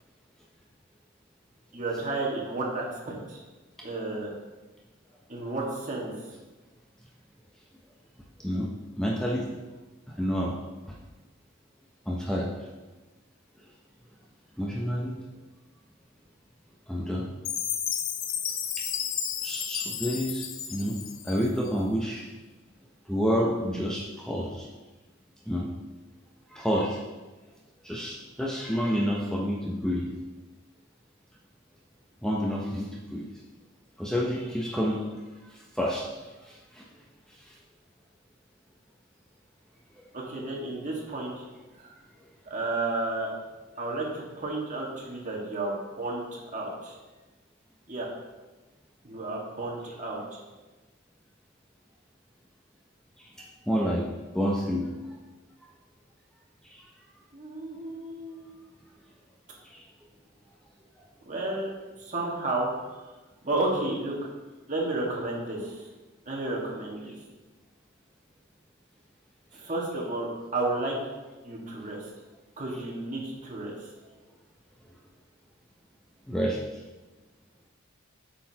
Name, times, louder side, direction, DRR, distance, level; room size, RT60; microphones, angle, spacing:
voice 1, 1.7-3.4 3.8-4.3 5.3-6.1 40.1-41.4 41.8-41.9 42.4-43.3 43.8-46.2 46.5-46.9 47.9-48.1 49.0-50.4 57.3-58.5 61.2-61.7 62.0-63.0 63.4-64.1 64.7-65.8 66.2-67.1 69.5-71.0 71.4-72.1 72.6-73.9, right 2 dB, 40° right, -3 dB, 1.6 m, -32 dB
voice 2, 9.0-9.5 10.1-10.5 12.1-12.5 14.6-15.1 16.9-17.3 18.8-18.9 19.4-21.0 21.2-22.3 23.1-24.7 25.5-25.7 26.5-27.0 27.8-30.1 32.2-33.3 34.0-35.0 35.7-36.1 36.4-36.8 53.4-54.1 54.3-54.9 56.6-56.8 59.6-59.8 76.3-76.6, equal, 5° left, -2 dB, 0.6 m, -29 dB
Chime, 17.4-21.7, left 9 dB, 75° left, 0.5 m, -32 dB
8.2 x 6.1 x 2.9 m, 1.2 s
head